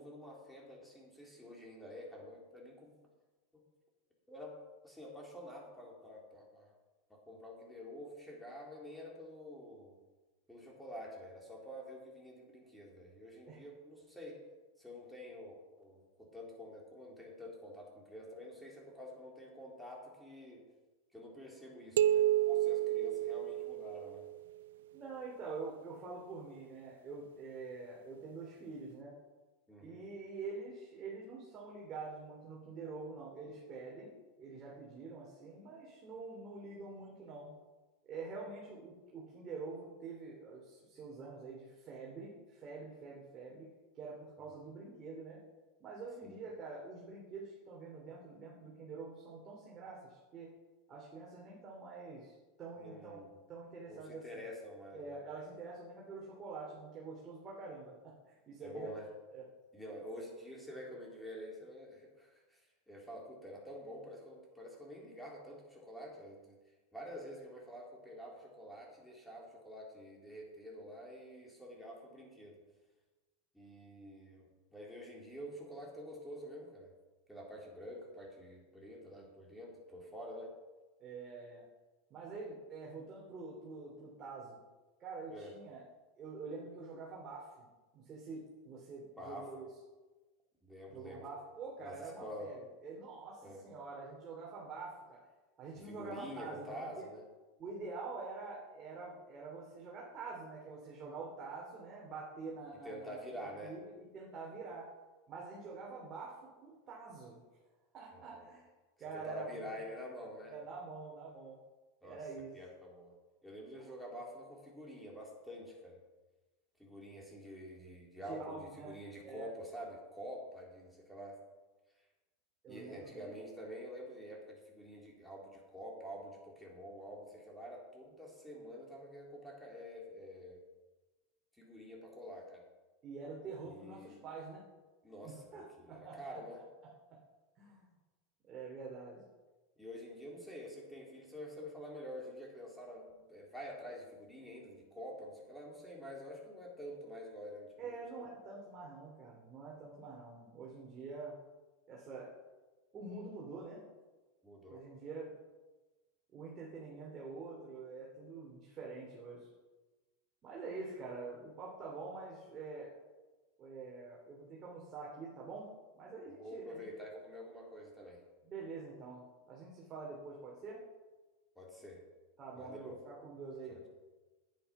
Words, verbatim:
numa fenda, assim, não sei se hoje ainda é, cara, mas pra mim, eu era, assim, apaixonado pra, pra, pra, pra- pra comprar o Kinder Ovo, chegava e nem era pelo, pelo chocolate, velho, era só pra ver o que vinha de brinquedo, velho. E hoje em dia, eu não sei se eu não tenho o, o tanto, con- como eu não tenho tanto contato com criança também, não sei se é por causa que eu não tenho contato que, que eu não percebo isso, né? Ou se as crianças realmente mudaram, né? Não, então, eu, eu falo por mim, né? Eu, é, eu tenho dois filhos, né? E Uhum. eles, eles não são ligados muito no Kinder Ovo, não. Eles pedem, eles já pediram assim, mas não, não ligam muito, não. É realmente o, o Kinder Ovo teve eh, os seus anos aí de febre, febre, febre, febre, que era por causa do Uhum. brinquedo, né? Mas hoje em dia, Sim. cara, os brinquedos que estão vindo dentro, dentro do Kinder Ovo são tão sem graças que as crianças nem estão mais tão, tão, Não, tão não se interessadas assim. interessam mais, É, né? elas se interessam nem mais pelo chocolate, que é gostoso pra caramba. Isso é É bom, né? verdade. É. E meu, hoje em dia você vai comer de velho aí, você vai. Eu falo, puta, era tão bom, parece que eu, parece que eu nem ligava tanto pro chocolate. Eu- várias vezes minha mãe falava que eu pegava o chocolate e deixava o chocolate derretendo lá e só ligava pro brinquedo. E vai ver hoje em dia o chocolate é tão gostoso mesmo, cara. Pela parte branca, parte preta, lá por dentro, por fora, né? É, mas aí, é, voltando pro, pro, pro Tazo, cara, eu É, tinha. Eu, eu lembro que eu jogava bafo. Não sei se você jogou bafo, isso. lembro, Jogou lembro. bafo. Pô, cara, Nas era uma escolas. febre. E, nossa É. senhora, a gente jogava bafo, cara. A Com gente não jogava figurinha, com Tazo, né? tazo, Porque né? o ideal era, era, era você jogar Tazo, né? Que é você jogar o Tazo, né? Bater na, E na, tentar na, na virar, né? pilha e tentar virar. Mas a gente jogava bafo com Tazo. Ó, você Cara, tentava era virar ele na mão, era né? na mão, na mão. Era Nossa, que isso. época boa. Eu lembro de jogar bafo com figurinha, bastante, cara. Figurinha assim de, de, de De álbum, de álbum, né? figurinha de É, copo, sabe? Copa, de não sei o que lá. eu E lembro bem. antigamente também, eu lembro de época de figurinha de álbum de Copa, álbum de Pokémon, álbum não sei o que lá, era toda semana eu tava querendo comprar ca- é, é, figurinha pra colar, cara. E era o terror para nossos E, pais, né? nossa, porque era caro, né? É verdade. E hoje em dia, eu não sei, você que tem filho, você vai saber falar melhor. Hoje em dia a criançada é, vai atrás de figurinha ainda, de Copa, não sei o que lá, não sei mais, eu acho que não é tanto mais igual era É, antigamente, não não. é tanto mais não, cara. Não é tanto mais não. Hoje em dia, essa... o mundo mudou, né? Hoje em Mudou. dia, o entretenimento é outro, é tudo diferente hoje. Mas é isso, cara. O papo tá bom, mas é, é, eu vou ter que almoçar aqui, tá bom? Mas aí a gente, Vou a gente... aproveitar e vou comer alguma coisa também. Beleza, então. A gente se fala depois, pode ser? Pode ser. Tá bom, meu. Fica Valeu. com Deus Tchau, aí. tchau.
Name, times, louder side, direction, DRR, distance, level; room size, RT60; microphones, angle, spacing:
voice 1, 0.0-3.0 3.5-3.6 4.3-4.6 4.8-6.7 7.1-10.0 10.5-14.4 14.8-20.7 21.1-24.3 29.7-30.0 44.4-44.5 46.2-46.4 52.8-53.3 53.9-55.2 58.6-59.1 59.7-66.6 66.9-72.6 73.5-76.9 77.3-80.5 85.3-85.5 89.2-89.5 90.6-91.2 91.8-92.5 93.4-93.6 95.8-97.2 102.8-103.8 108.1-108.5 109.1-110.5 112.0-112.2 112.5-113.2 113.4-116.0 116.8-121.4 122.7-130.6 131.6-132.6 133.6-134.2 135.0-136.6 139.8-148.3 154.4-154.9 166.3-168.2 171.6-172.0 172.5-173.0 173.7-173.9, equal, 5° left, -2 dB, 3.7 m, -48 dB
sound 1, 22.0-24.4, right 12 dB, 85° right, 0.4 m, -30 dB
voice 2, 24.9-29.1 29.8-34.1 34.4-37.5 38.1-43.7 43.9-45.4 45.8-50.5 50.9-53.2 53.5-54.4 54.9-58.9 59.3-59.5 81.0-81.6 82.1-84.6 85.0-85.8 86.2-87.7 87.9-89.7 90.9-95.2 95.6-97.1 97.6-104.9 105.3-106.3 106.6-107.4 107.9-108.6 109.0-109.7 110.5-111.6 112.0-112.5 113.7-113.9 118.4-118.9 119.2-119.5 122.6-123.3 133.0-134.6 135.2-136.6 137.1-137.2 137.6-137.9 138.4-139.2 147.8-151.4 151.9-152.3 152.9-153.8 154.7-155.3 156.3-159.5 160.4-163.0 163.6-165.7 165.9-166.9 168.5-170.8 172.4-173.8, right 4 dB, 30° right, -4 dB, 3.0 m, -46 dB
10.0 x 9.4 x 5.5 m, 1.2 s
supercardioid pair, 125°, 0 cm